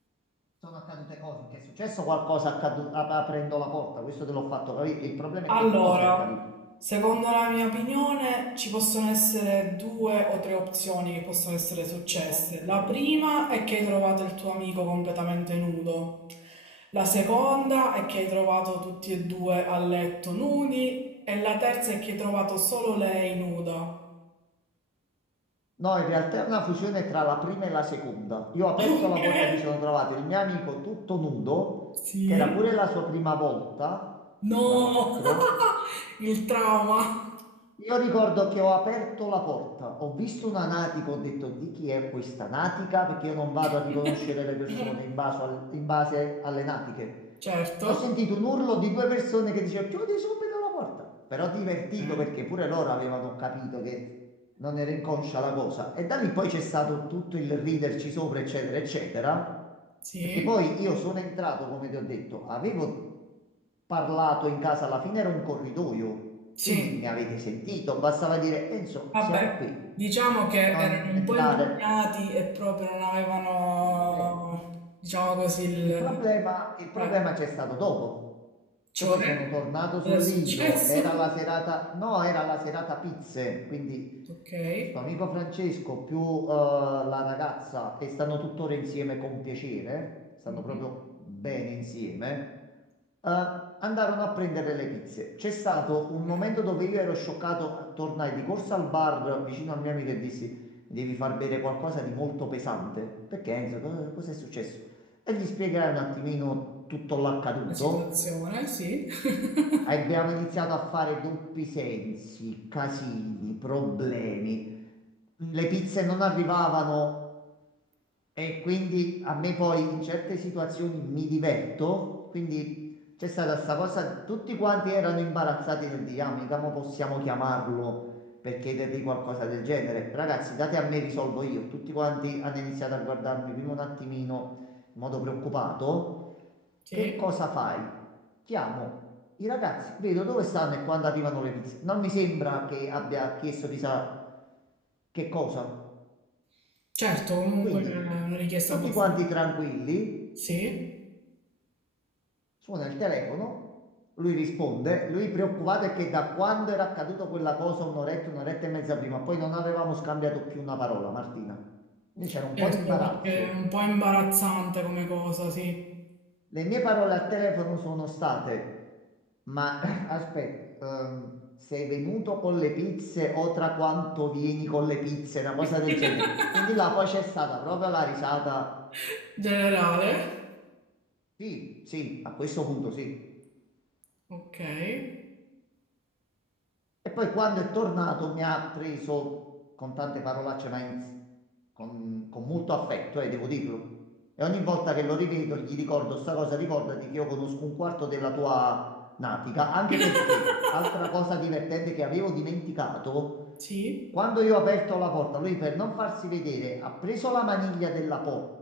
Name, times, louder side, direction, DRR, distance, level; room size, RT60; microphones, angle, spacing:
voice 1, 0.6-5.5 5.8-6.4 12.3-12.9 25.8-31.7 32.3-34.0 34.7-35.4 37.8-47.1 47.9-50.9 51.3-54.0 54.6-59.4 60.3-63.0 63.9-66.2 66.7-69.7 70.7-71.7 73.8-74.4 75.8-78.1 79.0-84.1 84.9-90.1 90.5-90.9 91.2-92.4 93.2-93.5 93.8-100.5 100.9-104.7 105.3-106.6 106.9-108.0 109.9-114.6 115.4-117.1 118.4-122.1 122.3-122.7 123.2-128.0 128.4-134.5 135.0-136.0 136.9-137.9 138.5-138.9 139.4-144.1 145.1-145.7 147.6-147.9 148.7-150.1 152.7-153.5 154.2-161.6 162.2-163.5 166.5-168.6 169.5-170.5 170.8-171.3 171.7-176.2 176.5-178.7 181.4-182.1 182.4-183.1 187.2-189.3 189.8-191.0 191.8-193.8 194.4-198.8 199.2-200.4 200.7-203.3 204.1-208.4, left 1 dB, 20° left, 3 dB, 0.7 m, -29 dB
voice 2, 5.5-6.2 6.8-21.0 21.3-24.0 28.8-29.6 32.1-32.5 34.4-37.3 43.6-44.4 44.7-44.9 47.4-48.0 52.0-52.3 60.0-60.5 66.6-67.0 69.1-69.5 70.0-74.7 75.0-76.2 76.9-77.2 78.9-79.4 80.0-81.2 84.3-84.9 90.5-90.8 107.7-109.9 136.9-137.1 147.0-149.1 150.4-150.8 162.6-165.9 175.6-176.7 178.9-180.4 184.3-185.1 199.9-200.9 203.6-204.0, right 2 dB, 30° right, 4 dB, 0.6 m, -27 dB
11.5 x 7.1 x 2.7 m, 1.1 s
head